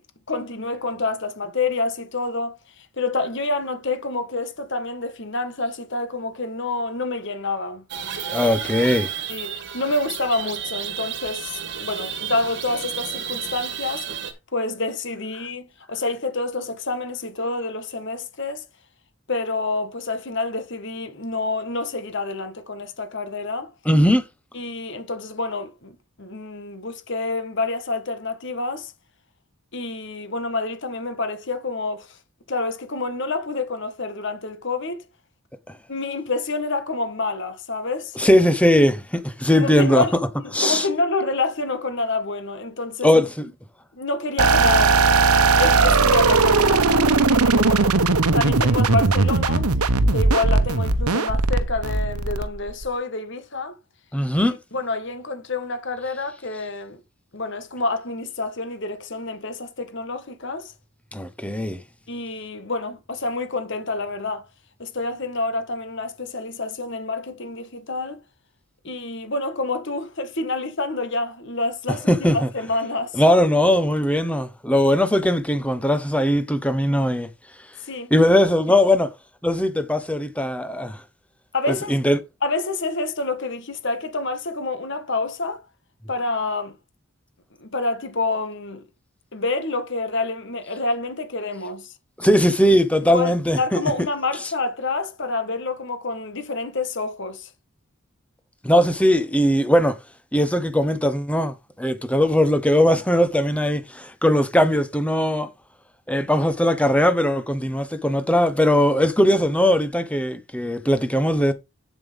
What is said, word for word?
continué con todas las materias y todo, pero yo ya noté como que esto también de finanzas y tal, como que no, no me llenaba. Ok. Y no me gustaba mucho, entonces, bueno, dado todas estas circunstancias, pues decidí, o sea, hice todos los exámenes y todo de los semestres, pero pues al final decidí no, no seguir adelante con esta carrera. Uh-huh. Y entonces, bueno, busqué varias alternativas y, bueno, Madrid también me parecía como, claro, es que como no la pude conocer durante el COVID, mi impresión era como mala, ¿sabes? Sí, sí, sí, sí entiendo. Porque no, porque no lo relaciono con nada bueno, entonces oh, sí. no quería También tengo en Barcelona, que igual la tengo incluso más cerca de, de donde soy, de Ibiza. Uh-huh. Bueno, allí encontré una carrera que, bueno, es como Administración y Dirección de Empresas Tecnológicas. Ok. Y, bueno, o sea, muy contenta, la verdad. Estoy haciendo ahora también una especialización en Marketing Digital y, bueno, como tú, finalizando ya las, las últimas semanas. Claro, no, muy bien. No. Lo bueno fue que, que encontraste ahí tu camino y... Sí. Y ves eso, no, bueno, no sé si te pase ahorita... A veces, pues, intent- a veces es esto lo que dijiste, hay que tomarse como una pausa para, para tipo, ver lo que real, realmente queremos. Sí, sí, sí, totalmente. Dar como una marcha atrás para verlo como con diferentes ojos. No, sí, sí, y bueno, y eso que comentas, ¿no? Eh, tu caso, por lo que veo más o menos también ahí con los cambios, tú no... Eh, pausaste la carrera, pero continuaste con otra. Pero es curioso, ¿no? Ahorita que, que platicamos de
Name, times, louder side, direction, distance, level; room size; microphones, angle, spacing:
voice 1, 0.3-7.8 9.3-14.1 14.5-18.6 19.3-23.7 24.5-25.9 26.2-28.9 29.7-32.2 32.5-35.0 35.9-38.2 39.5-40.1 40.4-43.2 43.9-45.0 45.6-48.0 48.3-49.7 50.1-53.8 54.7-57.0 57.3-60.7 62.1-64.4 64.8-68.2 68.8-72.1 72.3-73.2 77.8-78.1 81.5-81.9 82.4-85.6 86.1-86.7 87.6-88.8 89.3-91.9 93.1-97.5, left 3 dB, 55° left, 1.5 m, -27 dB
sound 1, 7.9-14.3, right 8 dB, 50° right, 1.7 m, -32 dB
voice 2, 8.3-9.1 23.9-24.2 38.2-40.0 40.5-40.9 43.0-43.4 54.1-54.5 61.1-61.8 72.1-72.5 73.1-77.3 78.1-79.1 79.4-81.0 81.7-82.2 92.2-93.8 98.6-100.0 100.3-105.5 106.1-111.5, left 1 dB, 5° left, 0.8 m, -19 dB
sound 2, 44.4-52.8, right 3 dB, 85° right, 1.0 m, -18 dB
8.2 x 7.4 x 3.4 m
head